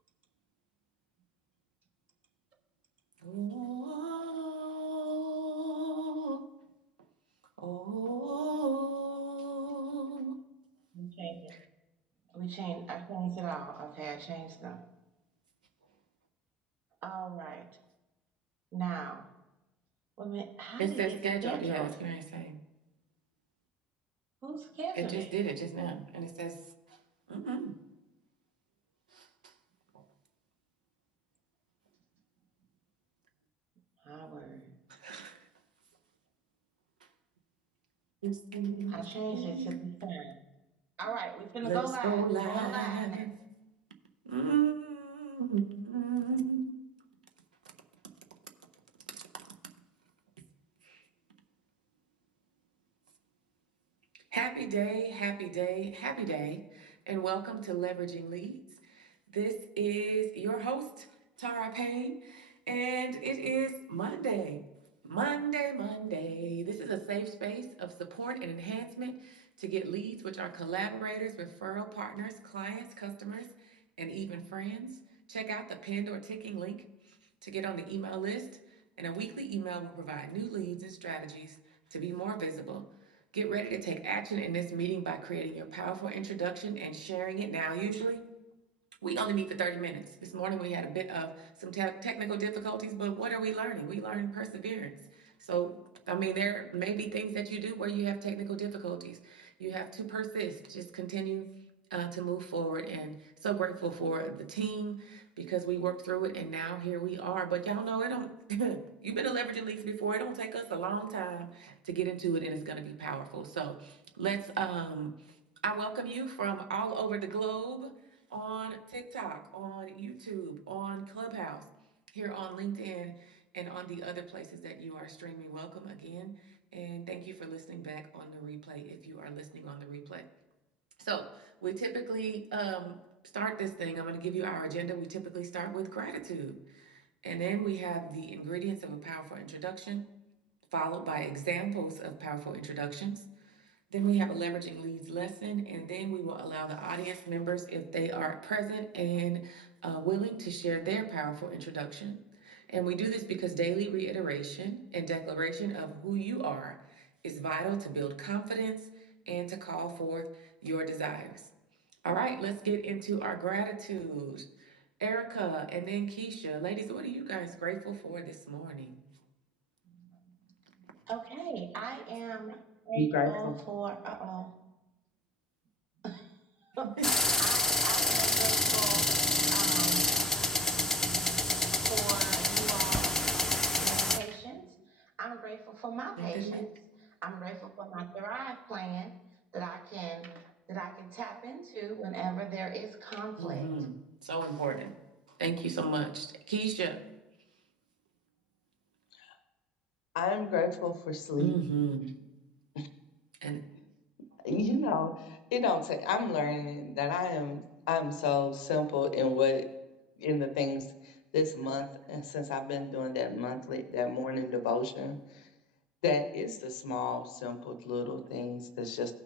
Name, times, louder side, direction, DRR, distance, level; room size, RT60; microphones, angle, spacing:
voice 1, 3.2-6.4 7.6-10.4 11.5-11.6 20.8-22.6 24.9-26.6 27.3-27.7 29.1-29.5 29.9-30.0 34.9-35.4 38.2-39.0 39.3-39.8 41.6-43.3 44.2-46.8 49.1-49.4 50.8-51.0 54.3-58.6 58.9-61.1 61.4-64.6 65.0-75.0 75.3-76.8 77.4-78.5 79.0-81.6 81.9-82.9 83.3-88.2 89.0-95.8 96.1-101.5 101.9-115.1 115.6-117.9 118.3-121.6 122.1-126.3 126.7-130.3 131.0-133.0 133.3-140.1 140.7-143.2 143.9-158.9 159.3-161.4 162.0-169.0 176.8-177.1 186.2-186.7 193.4-194.0 194.2-194.9 195.4-197.0 201.4-202.1 203.4-203.6 212.8-212.9, right 6 dB, 75° right, 7 dB, 0.5 m, -35 dB
voice 2, 10.9-11.5 12.3-14.8 17.0-17.7 18.7-19.3 20.2-22.0 24.4-25.3 34.0-34.7 38.9-40.4 41.0-43.3 169.9-170.1 171.1-172.6 172.8-174.5 176.0-176.3 176.8-177.0 177.4-180.1 181.7-183.2 183.8-186.6 187.2-189.1 189.5-193.7, right 7 dB, 50° right, 3 dB, 1.1 m, -39 dB
voice 3, 173.0-173.5 199.2-199.3 200.1-201.5 202.7-202.9 204.4-209.6 210.2-215.4 216.0-219.1, left 4 dB, 70° left, 12 dB, 0.7 m, -31 dB
sound 1, 177.0-184.2, left 1 dB, 10° left, 0.6 m, -28 dB
17.0 x 5.8 x 2.5 m, 0.99 s
figure-of-eight pair, 55°, 4 cm